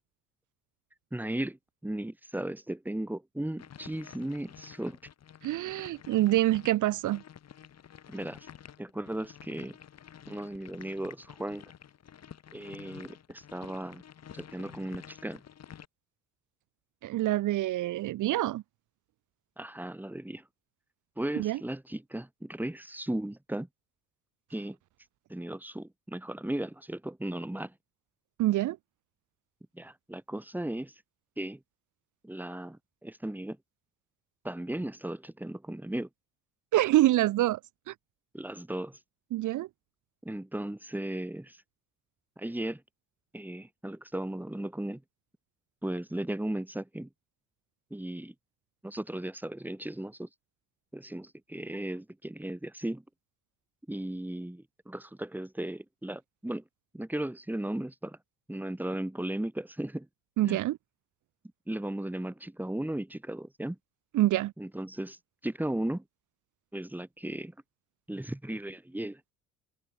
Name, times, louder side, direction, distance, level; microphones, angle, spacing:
voice 1, 1.1-1.6 1.8-5.0 8.1-8.5 8.8-9.8 10.3-11.7 12.5-14.0 14.3-15.4 19.6-20.4 21.2-23.7 24.5-24.8 25.3-27.7 29.7-30.9 31.4-31.6 32.2-33.6 34.4-36.1 38.3-39.0 40.2-41.6 42.4-42.8 43.3-45.0 45.8-47.1 47.9-48.3 48.8-50.3 50.9-53.0 53.9-56.6 56.9-58.2 58.5-60.1 60.4-60.6 61.7-63.8 64.6-65.2 65.4-66.0 66.7-67.5 68.1-69.2, right 1 dB, 5° right, 3.0 m, -36 dB
sound 1, 3.6-15.9, left 9 dB, 50° left, 4.9 m, -50 dB
voice 2, 5.4-7.2 17.0-18.6 21.3-21.6 28.4-28.8 36.7-37.6 37.9-38.0 39.3-39.7 60.4-60.8 64.1-64.5, right 15 dB, 65° right, 1.2 m, -26 dB
supercardioid pair, 75°, 33 cm